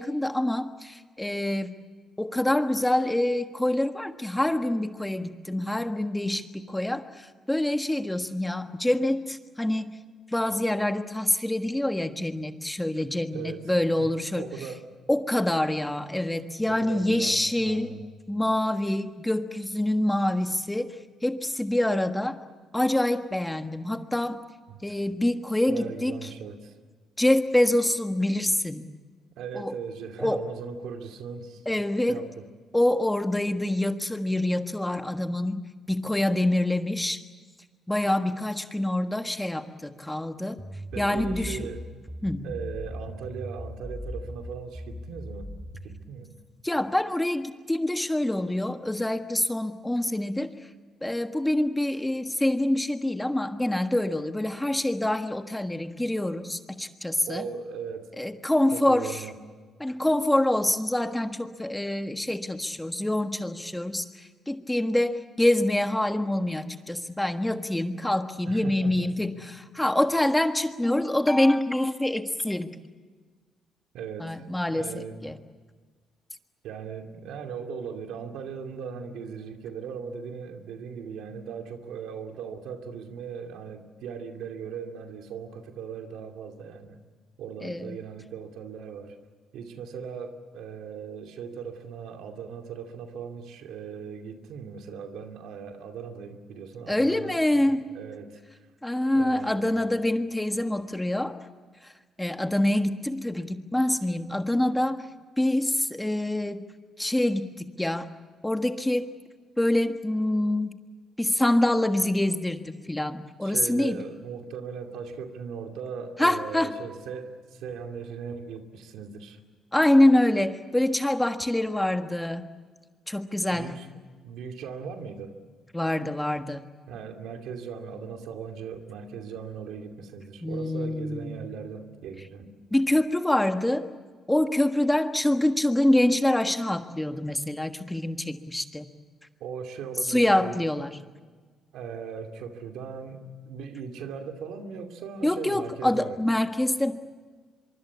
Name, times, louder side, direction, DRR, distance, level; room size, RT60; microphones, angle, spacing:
voice 1, 0.0-1.8 2.2-9.9 10.3-14.5 15.1-17.9 18.3-20.9 21.2-22.4 22.7-24.4 24.8-26.2 27.2-28.8 29.5-29.7 30.2-30.4 31.7-32.2 32.7-35.6 35.9-37.2 37.9-40.6 41.0-41.7 42.2-42.5 46.6-50.5 51.0-57.4 58.2-59.2 59.8-72.8 74.2-75.3 87.6-87.9 96.9-97.9 98.8-101.4 101.8-101.9 102.2-105.0 105.4-106.6 107.0-108.1 108.4-109.1 109.6-110.8 111.2-114.0 116.2-116.7 119.7-122.5 123.1-123.7 125.7-126.6 130.4-131.4 132.7-133.9 134.3-138.9 140.0-140.9 145.2-146.9, left 1 dB, 10° left, 8 dB, 1.5 m, -26 dB
voice 2, 13.3-13.7 14.0-14.9 16.6-18.1 24.7-24.8 25.7-26.8 29.4-31.6 32.1-32.5 40.9-41.8 42.4-45.5 45.8-46.3 57.2-58.1 58.7-59.4 68.4-69.1 73.9-75.2 76.6-87.0 87.4-89.2 89.5-98.4 99.1-99.7 113.4-119.4 123.5-123.9 124.2-125.3 126.9-132.5 139.4-140.7 141.7-146.2, right 6 dB, 85° right, 5 dB, 2.5 m, -38 dB
sound 1, 40.6-46.0, equal, 5° right, 5.8 m, -39 dB
24.0 x 24.0 x 8.5 m, 1.5 s
cardioid pair, 90°, 0 cm